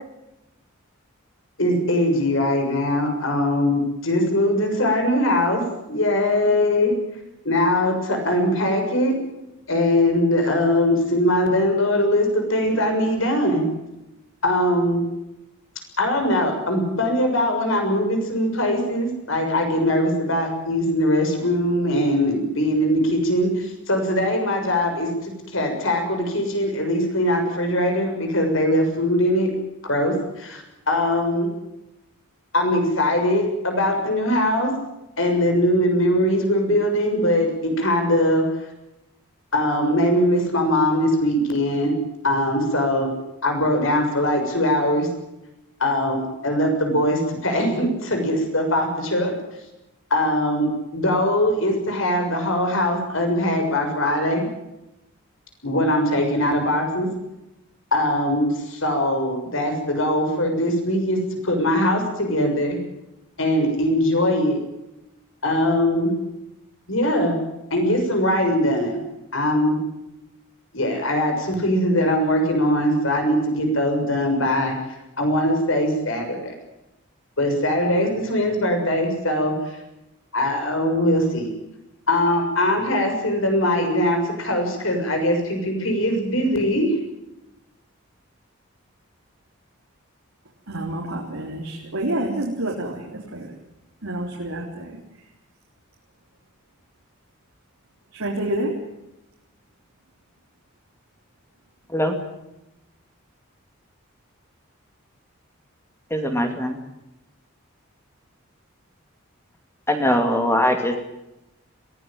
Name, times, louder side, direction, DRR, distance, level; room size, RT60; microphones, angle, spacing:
voice 1, 1.6-7.0 7.5-9.2 9.7-13.6 14.4-15.0 16.0-29.5 29.8-31.5 32.5-34.7 35.2-38.5 39.5-41.9 42.2-43.1 43.4-45.1 45.8-49.3 50.1-54.5 55.6-57.1 57.9-61.2 61.4-62.8 63.4-64.6 65.4-66.1 66.9-67.4 67.7-69.0 69.3-69.8 70.7-74.8 75.2-76.6 77.4-79.5 80.3-81.5 82.1-87.0, left 1 dB, 65° left, 4 dB, 6.8 m, -21 dB
voice 2, 90.7-93.5 94.0-95.0 98.1-98.7, right 1 dB, 75° right, -2 dB, 3.8 m, -28 dB
voice 3, 106.1-106.7 109.9-110.9, equal, 10° left, 5 dB, 2.6 m, -21 dB
22.0 x 17.0 x 9.0 m, 0.91 s
head